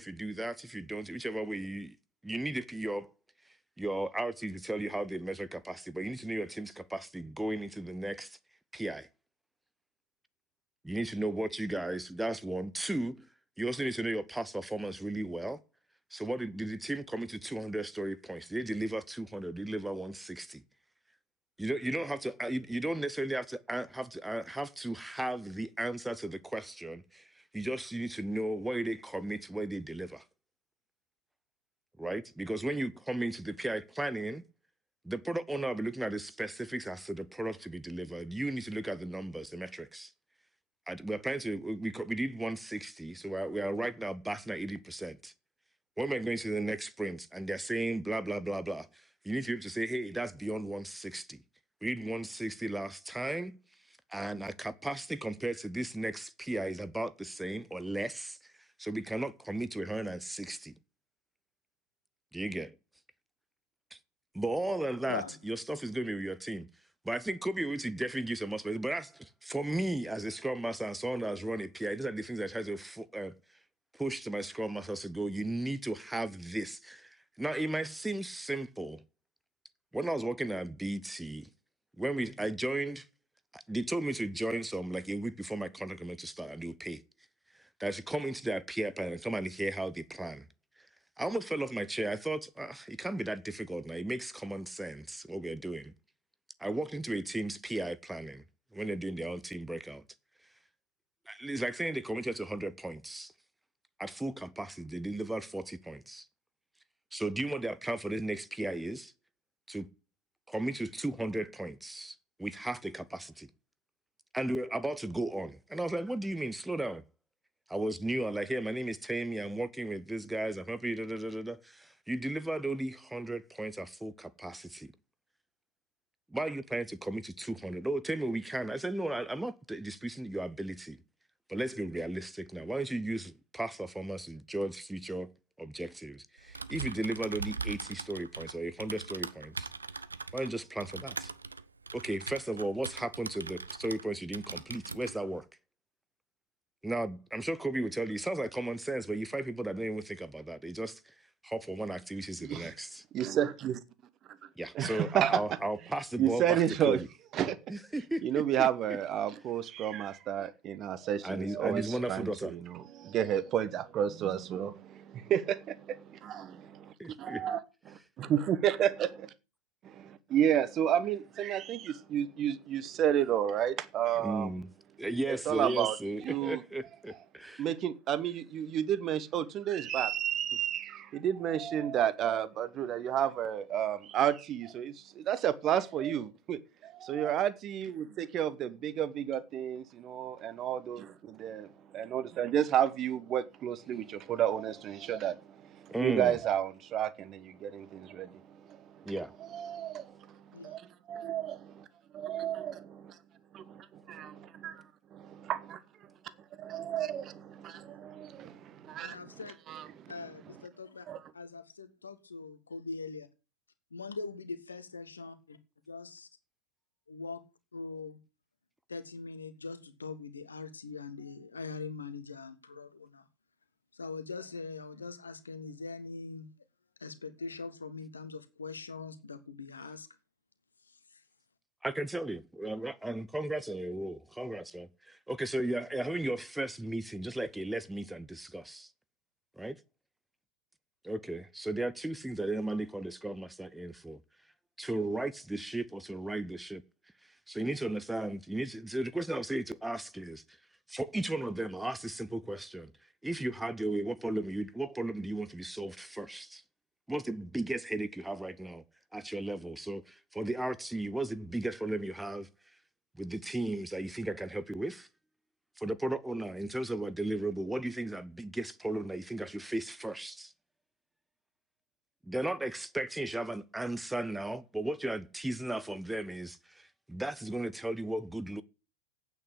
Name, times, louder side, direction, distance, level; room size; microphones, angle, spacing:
voice 1, 0.0-2.0 2.2-3.1 3.8-8.4 8.7-9.1 10.8-13.3 13.6-15.6 16.1-20.6 21.6-27.3 27.5-30.2 32.0-34.4 35.0-40.1 40.9-45.3 46.0-51.4 51.8-53.5 54.1-58.4 58.8-60.7 62.3-62.7 63.9-64.0 64.3-66.7 67.0-73.3 73.9-79.0 79.9-81.5 82.0-83.1 83.5-87.0 87.8-90.5 91.2-95.9 96.6-98.4 98.7-100.0 101.3-103.3 104.0-106.3 107.1-109.1 109.7-109.9 110.5-113.5 114.3-117.0 117.7-124.9 126.3-131.0 131.5-135.3 135.6-139.7 140.3-141.3 141.9-145.5 146.8-151.1 151.4-153.0 154.6-157.1 157.7-158.3 158.6-158.7 161.2-162.5 167.0-167.5 174.2-174.7 175.0-177.6 195.9-196.4 199.0-199.3 231.8-238.9 239.6-239.8 241.0-244.2 244.8-246.8 247.5-250.4 250.9-252.9 253.2-256.6 257.1-258.8 259.1-262.5 263.2-265.1 265.8-270.5 272.3-278.6, right 1 dB, 5° right, 0.7 m, -35 dB
Typing, 136.4-144.1 144.3-145.2, right 4 dB, 75° right, 0.6 m, -40 dB
voice 2, 152.4-152.7 153.1-153.8 154.7-155.4 156.2-157.0 157.3-157.6 158.2-166.9 167.2-167.6 167.9-169.3 169.8-174.5 175.3-176.6 177.6-199.1 199.4-200.8 201.1-201.9 202.1-203.2 203.5-204.8 205.1-205.8 206.6-209.4 209.7-210.1 211.1-211.2, right 10 dB, 30° right, 1.1 m, -31 dB
voice 3, 209.0-209.6 210.1-211.0 211.3-213.3 213.9-215.6 215.9-216.3 217.1-217.4 217.7-218.2 218.9-223.2 223.9-226.5 227.0-230.1, left 4 dB, 75° left, 1.5 m, -42 dB
9.0 x 8.2 x 8.5 m
figure-of-eight pair, 90°, 0 cm